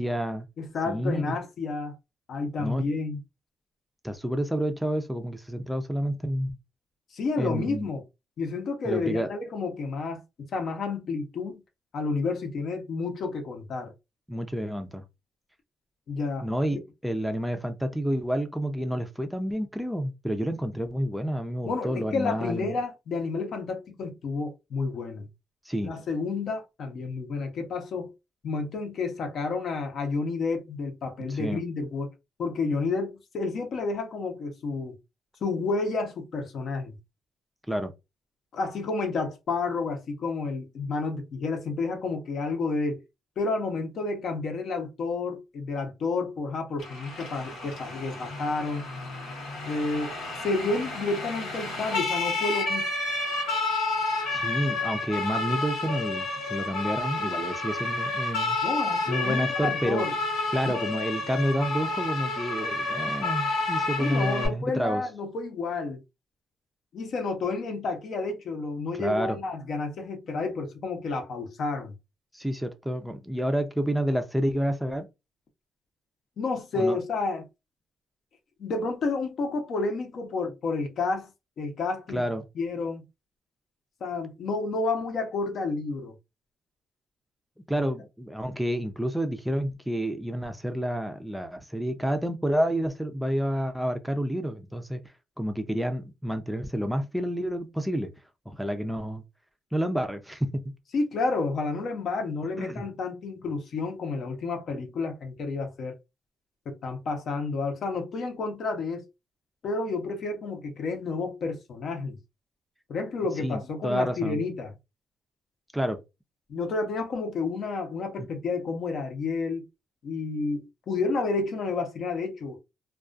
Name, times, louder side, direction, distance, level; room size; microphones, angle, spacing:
voice 1, 0.0-0.5 0.9-1.4 2.6-2.8 4.0-6.6 7.4-7.9 8.8-9.3 14.3-15.0 16.4-16.8 17.0-22.7 25.7-25.9 31.3-31.6 37.7-37.9 54.3-58.6 59.1-60.0 60.5-65.0 69.0-69.4 72.3-75.1 76.8-77.0 82.1-82.5 87.7-95.0 95.4-98.1 98.5-99.2 99.7-100.5 102.6-102.8 113.4-114.4 115.7-116.0, equal, ahead, 0.4 m, -29 dB
voice 2, 0.6-2.0 2.3-3.2 7.1-8.0 8.4-10.2 10.5-11.6 11.9-13.9 16.1-16.8 21.6-25.3 25.8-28.1 28.4-32.1 32.4-35.0 35.4-37.0 38.5-43.0 43.4-48.9 49.7-50.1 50.4-52.9 58.6-60.1 60.6-60.8 64.0-66.0 66.9-71.9 76.4-77.5 78.6-81.3 81.6-82.2 82.6-83.1 84.0-86.1 100.9-106.0 106.7-109.0 109.6-112.2 112.9-114.7 116.5-119.7 120.0-122.6, left 3 dB, 60° left, 0.7 m, -30 dB
Siren, 46.8-64.5, left 3 dB, 85° left, 1.1 m, -30 dB
2.3 x 2.2 x 2.4 m
cardioid pair, 90°, 0 cm